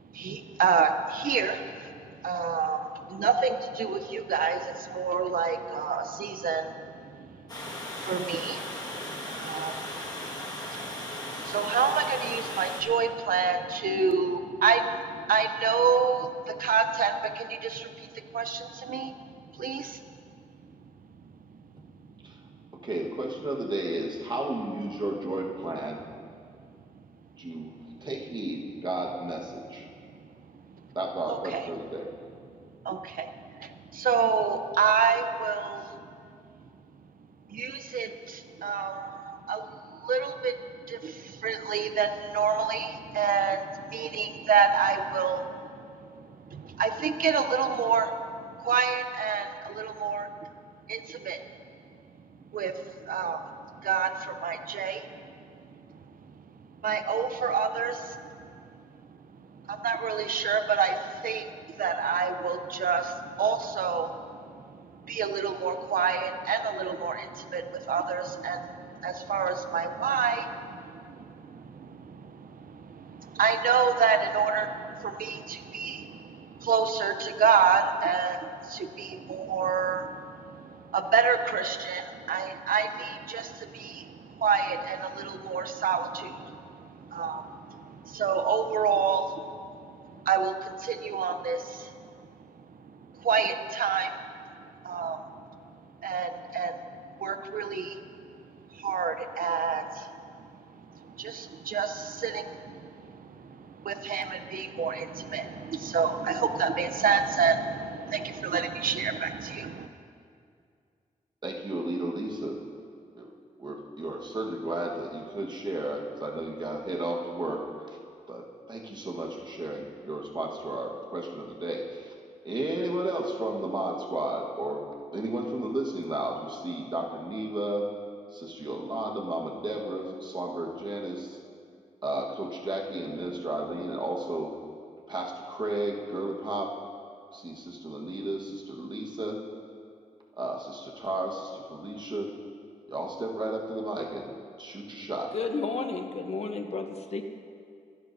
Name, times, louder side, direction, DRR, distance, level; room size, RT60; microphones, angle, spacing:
voice 1, 0.1-19.1 19.5-20.0 31.3-31.6 32.8-33.3 33.6-36.0 37.5-40.5 40.9-50.3 50.9-51.4 52.5-53.6 53.8-55.3 56.8-58.5 59.4-92.1 93.1-94.1 94.8-95.2 96.0-96.8 97.2-98.0 98.7-100.1 101.0-109.9, right 6 dB, 90° right, 8 dB, 0.7 m, -28 dB
Water, 7.5-12.8, left 1 dB, 30° left, 1.7 m, -37 dB
voice 2, 22.8-26.1 27.4-29.9 30.9-32.1 111.4-112.7 113.1-113.3 113.6-117.9 118.3-122.1 122.4-124.9 125.1-127.8 128.3-131.4 132.0-134.5 135.1-136.7 137.3-139.4 140.4-142.3 142.9-144.3 144.6-145.3, right 1 dB, 30° right, -1 dB, 1.4 m, -33 dB
voice 3, 145.3-147.2, left 4 dB, 50° left, 6 dB, 0.8 m, -32 dB
25.5 x 11.5 x 2.7 m, 2.3 s
wide cardioid pair, 175°, 14 cm